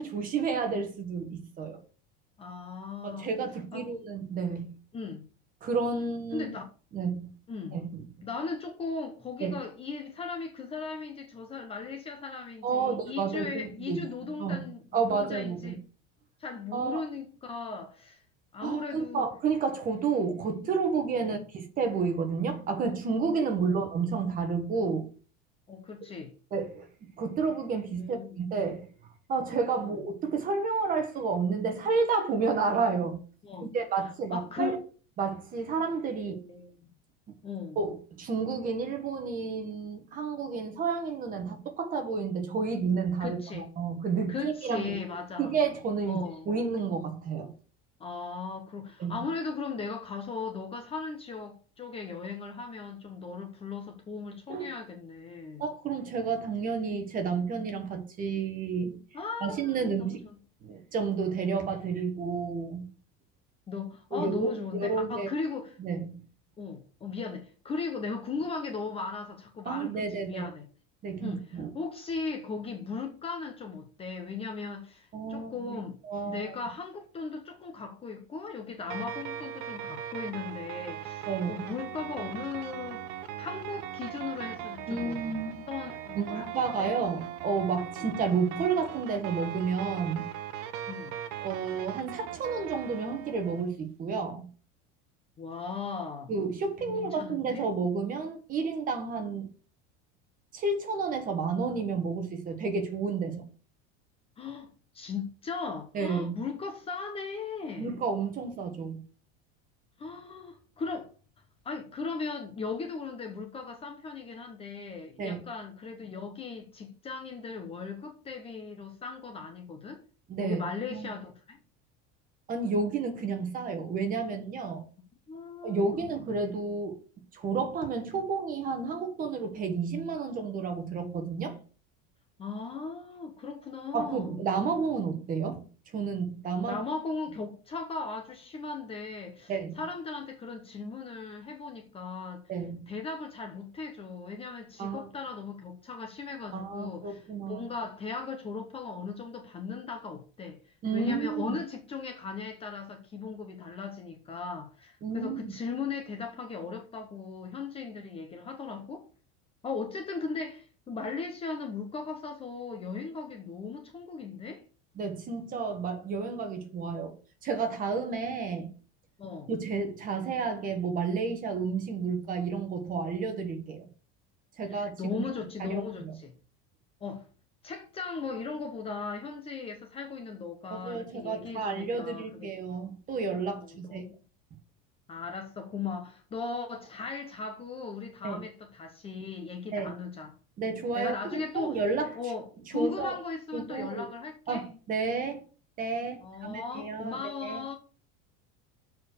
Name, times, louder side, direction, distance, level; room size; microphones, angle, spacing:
voice 1, 0.0-1.8 3.0-4.7 5.6-6.5 6.9-7.3 7.7-8.1 9.4-9.6 12.6-14.0 14.4-14.6 14.9-15.8 16.7-17.0 18.6-25.1 26.5-28.9 29.3-33.2 33.6-34.8 35.2-36.4 37.3-37.4 37.7-45.0 45.4-47.5 49.0-49.2 54.5-54.7 55.6-59.0 59.4-60.2 60.6-62.9 64.1-65.3 65.8-66.1 69.6-70.5 71.0-71.7 75.1-76.6 81.3-81.6 84.9-85.7 86.1-90.3 91.4-94.5 96.3-99.5 100.5-103.5 105.9-106.4 107.8-109.0 115.2-115.4 120.3-121.1 122.5-124.9 125.6-127.0 127.3-131.6 133.9-135.6 135.9-136.8 139.5-139.8 142.5-142.9 144.8-145.1 146.5-147.8 150.8-151.6 155.0-155.5 165.0-167.1 167.4-168.7 169.5-173.9 174.6-175.2 175.6-176.2 180.7-184.0 188.2-188.4 189.7-189.9 190.6-192.1 192.7-193.1 193.5-194.1 194.5-195.4 195.8-197.6, right 5 dB, 25° right, 1.5 m, -31 dB
voice 2, 2.4-3.3 3.7-3.9 4.9-5.2 6.3-6.7 7.5-7.8 8.2-15.8 16.4-18.2 18.5-19.3 23.6-23.7 25.7-26.3 28.0-28.3 29.8-29.9 33.4-33.7 34.3-34.8 36.3-36.7 37.4-37.8 43.2-43.7 44.3-45.6 46.1-46.5 48.0-55.7 59.1-60.2 63.7-65.8 66.6-70.7 71.2-76.0 76.3-83.1 83.4-85.2 85.7-86.9 87.9-88.1 90.9-91.1 95.4-96.3 96.8-97.6 104.4-107.9 110.0-111.1 111.6-120.0 120.4-121.6 125.3-126.1 132.4-134.4 136.7-142.4 142.9-150.6 150.9-159.1 159.6-164.6 169.2-169.5 174.7-176.3 177.0-177.3 177.6-182.5 183.8-184.2 185.1-190.3 190.9-191.8 192.2-194.6 196.2-197.8, left 4 dB, 20° left, 0.9 m, -38 dB
sound 1, 78.9-93.6, right 11 dB, 60° right, 1.1 m, -39 dB
7.4 x 4.6 x 6.6 m
cardioid pair, 175°, 30 cm